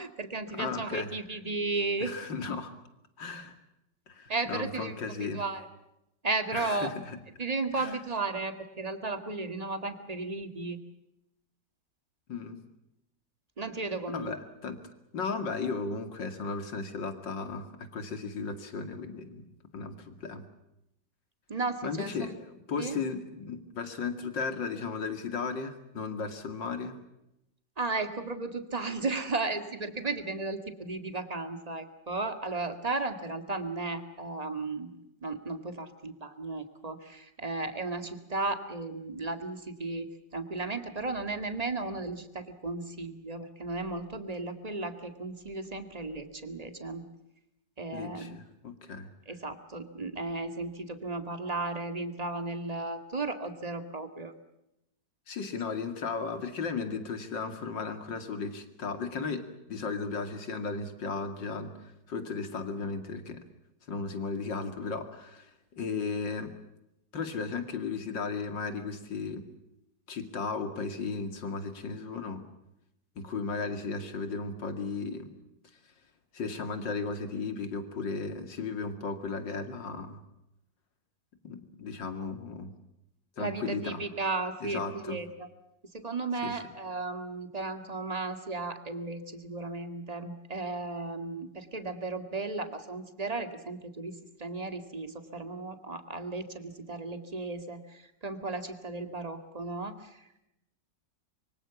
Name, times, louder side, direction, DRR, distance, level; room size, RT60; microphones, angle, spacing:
voice 1, 0.0-2.2 4.3-5.7 6.2-6.9 7.4-10.8 13.6-14.3 21.5-22.3 22.8-23.0 27.8-34.9 35.2-40.1 40.3-47.0 47.8-48.4 49.3-54.3 83.4-85.5 85.9-100.5, right 3 dB, 20° right, 8 dB, 2.0 m, -35 dB
voice 2, 0.5-1.1 2.0-2.7 3.2-3.5 4.1-5.4 6.5-7.2 7.7-7.9 12.3-12.6 14.1-14.8 15.1-19.5 19.7-20.4 21.8-27.0 47.9-49.1 55.3-63.4 63.9-66.6 67.1-69.4 70.1-72.4 73.2-75.3 76.3-80.2 81.4-82.7 83.4-84.0 84.6-85.2 86.4-86.6, left 4 dB, 75° left, 8 dB, 3.1 m, -35 dB
25.0 x 24.0 x 7.1 m, 0.87 s
omnidirectional pair, 2.0 m